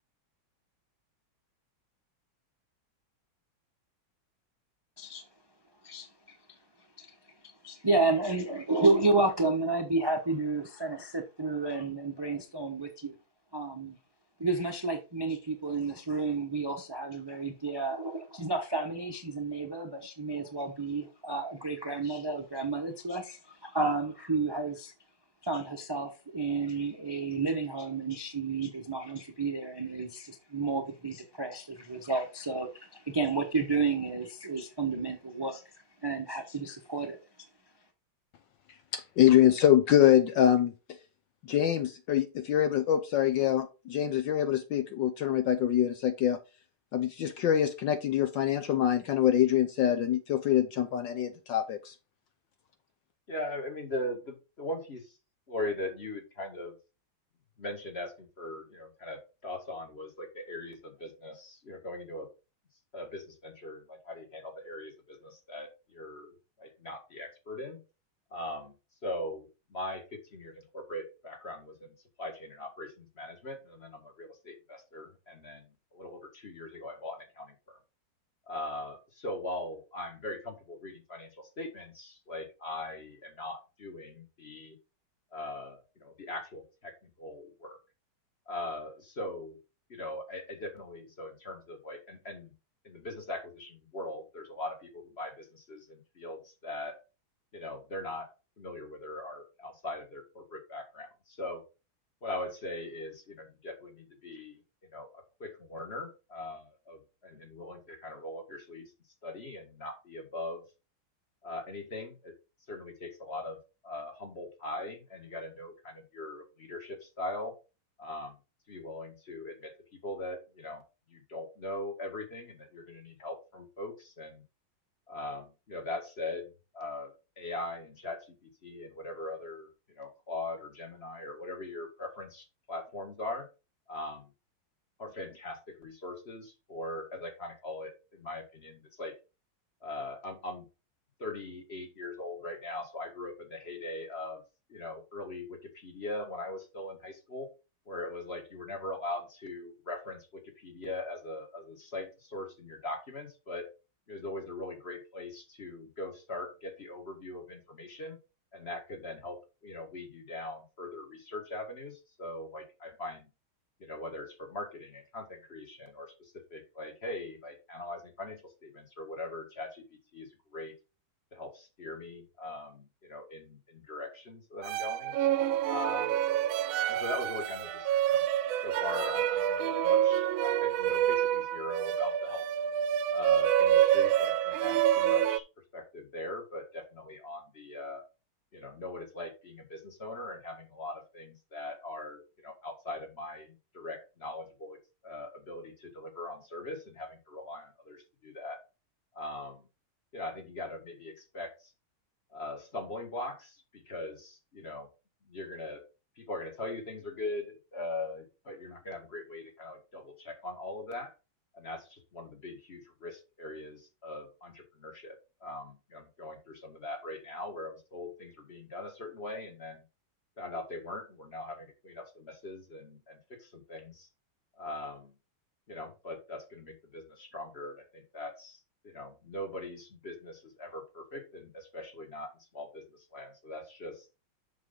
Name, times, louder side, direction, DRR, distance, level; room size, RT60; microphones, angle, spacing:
voice 1, 7.6-13.2 13.5-14.0 14.4-24.9 25.4-32.7 33.1-35.6 36.0-37.2, right 3 dB, 25° right, 5 dB, 0.5 m, -31 dB
voice 2, 38.9-40.7 41.5-46.4 46.9-51.9, left 11 dB, 70° left, 10 dB, 1.3 m, -25 dB
voice 3, 53.3-55.2 55.5-56.8 57.6-62.3 62.9-67.8 68.3-68.7 69.0-77.8 78.5-84.8 85.3-87.8 88.5-89.6 89.9-92.5 92.8-97.0 97.5-98.3 98.6-101.6 102.2-104.6 104.9-108.9 109.2-110.6 111.4-112.3 112.7-113.6 113.8-117.5 118.0-118.4 118.7-120.8 121.1-124.4 125.1-133.5 133.9-134.3 135.0-139.1 139.8-140.7 141.2-144.4 144.7-147.5 147.9-153.7 154.1-158.2 158.5-163.3 163.8-169.8 170.1-170.7 171.3-175.1 175.7-176.2 176.9-178.2 178.6-182.5 183.1-185.4 185.7-188.0 188.5-194.8 195.0-198.6 199.1-199.7 200.1-201.7 202.3-204.9 205.2-205.8 206.2-211.1 211.5-219.9 220.4-224.1 224.6-225.1 225.7-234.1, left 2 dB, 30° left, 4 dB, 1.9 m, -41 dB
sound 1, 174.6-185.4, right 11 dB, 80° right, 1.3 m, -27 dB
7.5 x 6.1 x 3.8 m, 0.30 s
omnidirectional pair, 2.2 m